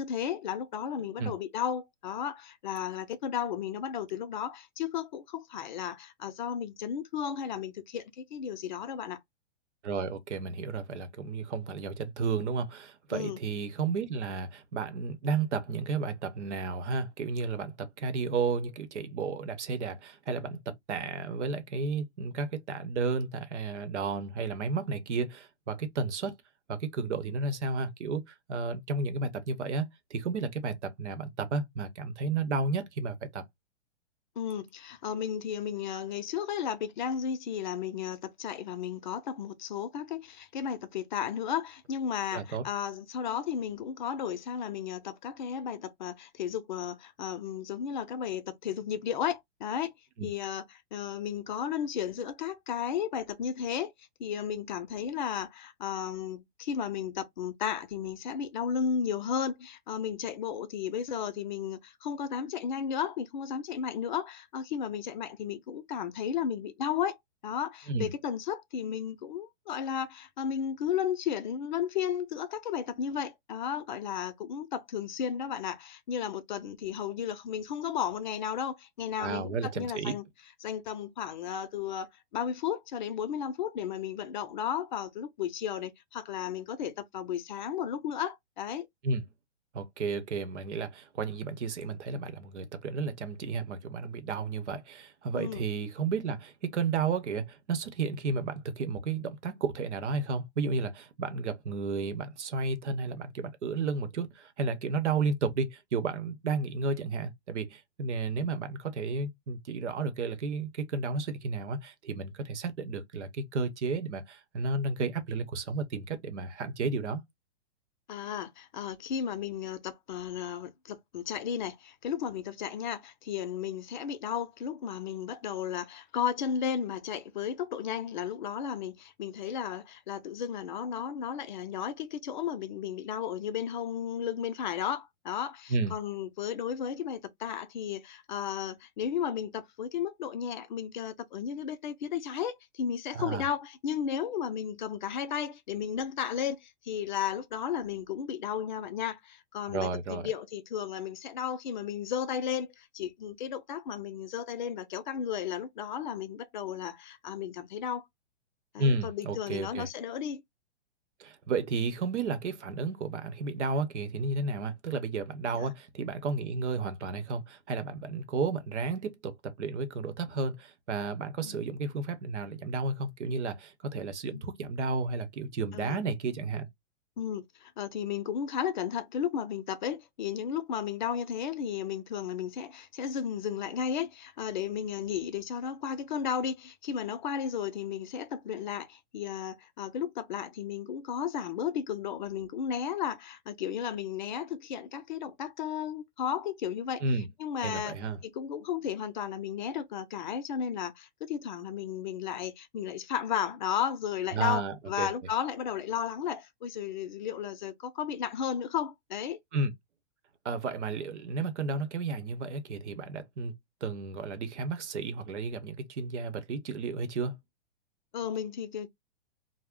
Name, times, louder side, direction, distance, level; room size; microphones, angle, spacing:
voice 1, 0.0-9.2 13.1-13.4 34.4-49.9 50.2-50.6 50.9-67.1 67.4-80.2 80.6-88.9 95.3-95.6 118.1-158.0 158.7-160.4 165.5-165.7 171.4-171.6 174.3-174.4 175.7-176.0 177.2-197.0 197.4-198.0 198.2-209.4 218.1-218.9, left 8 dB, 45° left, 0.4 m, -34 dB
voice 2, 9.8-20.6 20.9-26.3 26.7-33.4 42.3-42.6 50.2-50.3 67.9-68.1 79.2-80.1 89.0-89.2 89.7-117.2 135.7-136.0 143.1-143.4 149.7-150.3 158.8-159.9 161.2-176.7 197.0-197.3 197.6-198.2 204.3-205.1 209.5-209.7 210.4-213.5 213.8-217.4, right 4 dB, 80° right, 0.9 m, -32 dB
2.4 x 2.1 x 3.6 m
hypercardioid pair, 145°, 34 cm